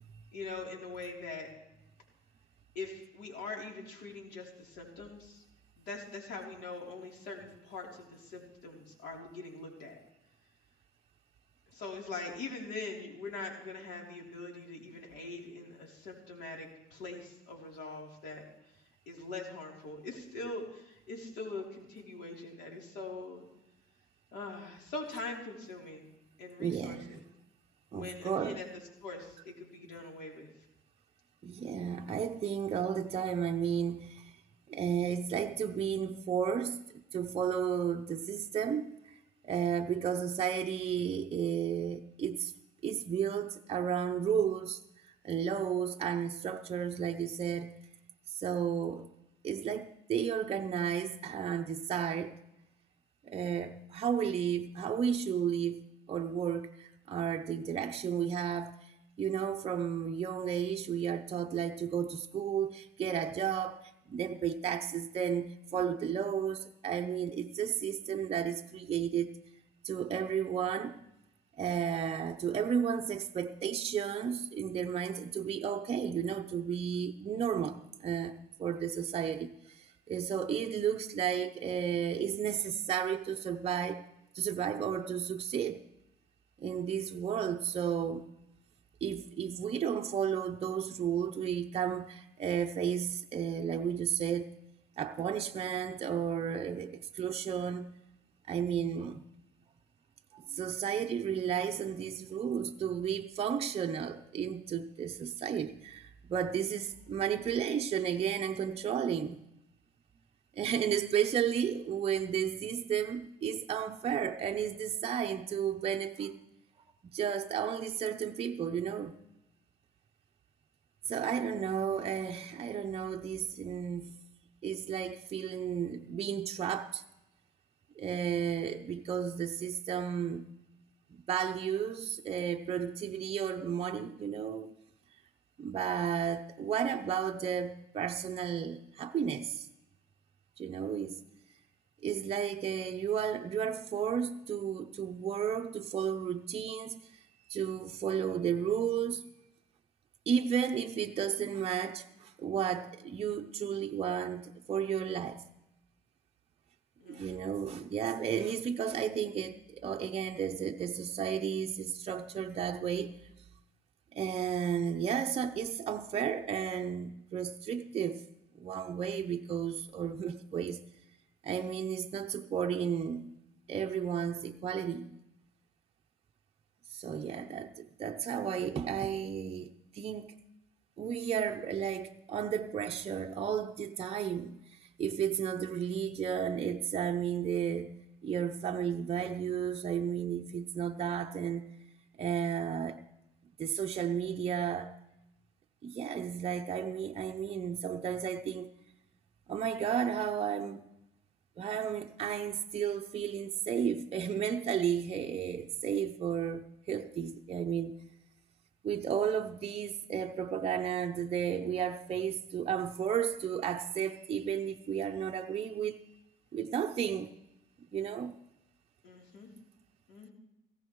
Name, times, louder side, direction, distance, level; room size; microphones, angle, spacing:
voice 1, 0.3-1.5 2.7-5.4 5.8-10.0 11.7-18.4 19.1-23.4 24.3-26.1 26.4-27.2 27.9-28.6 29.0-30.5 71.9-72.2 121.0-121.5 157.0-157.4 177.1-177.5 219.0-219.5 220.1-220.3, left 3 dB, 80° left, 3.4 m, -43 dB
voice 2, 26.6-27.2 27.9-28.6 31.4-34.4 34.7-36.9 37.1-39.2 39.4-42.5 42.8-44.8 45.2-47.7 48.3-49.1 49.4-52.4 53.2-69.4 69.8-71.0 71.6-84.1 84.3-85.8 86.6-88.3 89.0-94.5 95.0-97.9 98.5-99.2 100.3-109.4 110.5-116.4 117.0-119.1 121.1-124.2 124.6-127.0 128.0-130.5 131.1-134.7 135.6-139.7 140.6-141.2 142.0-147.2 147.5-149.3 150.3-155.4 157.1-163.1 164.1-168.2 168.6-170.8 171.4-173.4 173.7-175.2 176.9-180.4 181.0-188.0 188.2-191.7 192.2-193.0 193.6-195.0 195.8-198.7 199.5-200.8 201.6-207.9 208.8-216.0 216.5-217.3 217.9-218.4, right 8 dB, 35° right, 0.6 m, -33 dB
18.5 x 16.5 x 3.1 m
cardioid pair, 110°, 17 cm